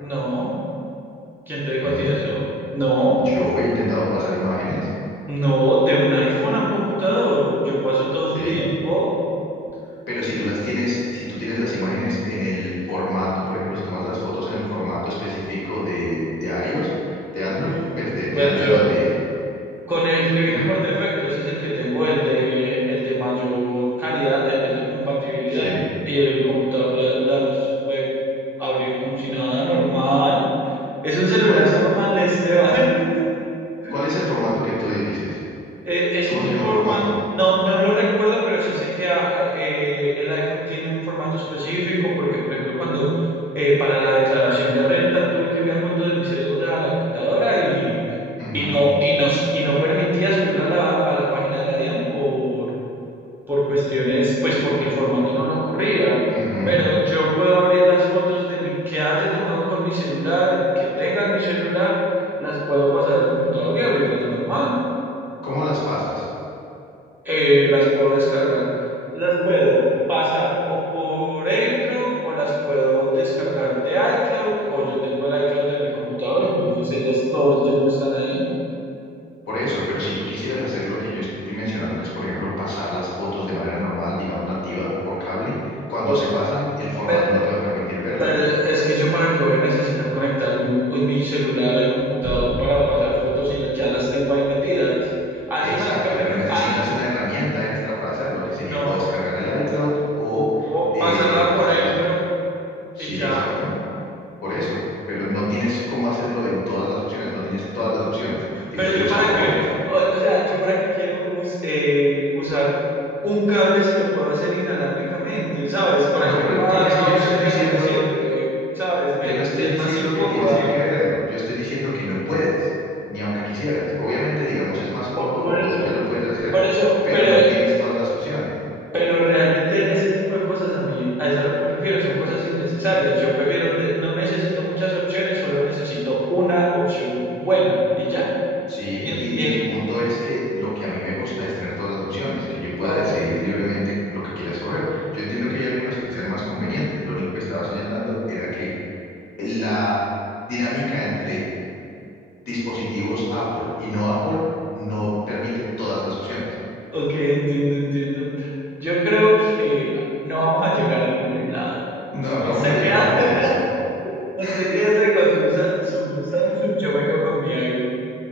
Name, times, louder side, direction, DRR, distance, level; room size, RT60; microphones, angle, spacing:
voice 1, 0.0-0.5 1.5-2.5 2.7-3.2 5.3-9.2 17.6-17.8 18.3-18.9 19.9-25.7 26.1-28.1 28.6-30.8 31.0-33.1 33.8-33.9 35.8-43.3 43.5-48.2 48.5-52.7 53.5-56.2 56.7-61.9 62.4-64.8 67.2-68.9 69.1-69.8 70.1-78.4 86.0-86.2 87.1-87.2 88.2-96.7 98.6-99.1 100.6-102.2 103.0-103.6 108.8-109.5 109.9-112.7 113.2-118.4 118.7-120.7 124.5-124.6 125.2-125.9 126.5-127.5 128.9-138.3 139.0-139.6 142.8-143.2 156.9-158.5 158.8-161.8 162.4-163.5 164.0-167.7, equal, 10° right, -7 dB, 0.7 m, -20 dB
voice 2, 1.8-2.2 3.2-4.9 8.3-8.6 10.1-19.1 20.4-20.7 25.5-25.8 31.5-31.7 33.9-35.4 36.3-37.1 48.4-48.8 56.3-56.8 65.4-66.3 79.5-88.3 95.6-101.9 102.9-103.7 104.4-104.8 105.1-109.6 116.2-118.0 119.2-122.7 123.1-126.5 127.0-128.5 138.7-149.0 149.4-150.1 150.5-151.4 152.5-154.4 154.7-156.5 162.1-163.5 164.4-164.8, left 1 dB, 75° left, -7 dB, 0.9 m, -25 dB
sound 1, 92.2-96.2, right 1 dB, 55° right, 0.4 m, -33 dB
2.6 x 2.2 x 3.2 m, 2.6 s
cardioid pair, 105°, 18 cm